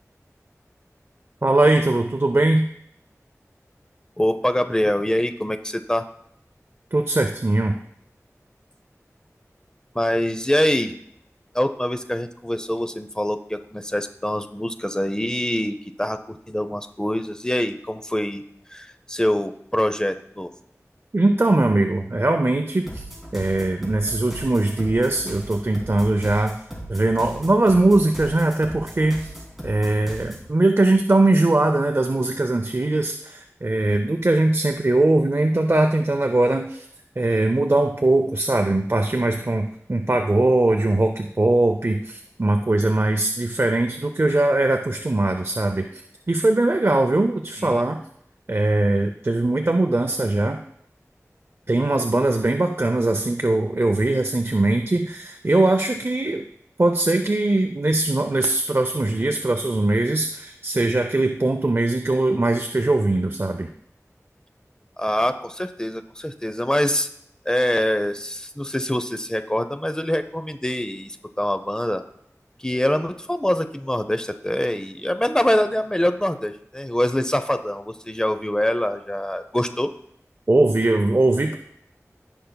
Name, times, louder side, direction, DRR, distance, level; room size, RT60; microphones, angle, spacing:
voice 1, 1.4-2.7 6.9-7.8 21.1-23.0 23.3-26.6 26.9-29.3 29.6-36.9 37.2-46.0 46.3-48.0 48.5-50.6 51.7-56.4 56.8-63.7 80.5-81.6, right 2 dB, 45° right, 5 dB, 0.6 m, -21 dB
voice 2, 4.2-6.0 9.9-11.0 11.5-18.4 18.7-20.5 47.6-47.9 65.0-67.1 67.5-72.0 72.6-79.9, left 1 dB, 15° left, 9 dB, 0.7 m, -24 dB
sound 1, 22.9-30.5, right 1 dB, ahead, 3.1 m, -38 dB
17.0 x 5.7 x 2.3 m, 0.71 s
wide cardioid pair, 45°, 6 cm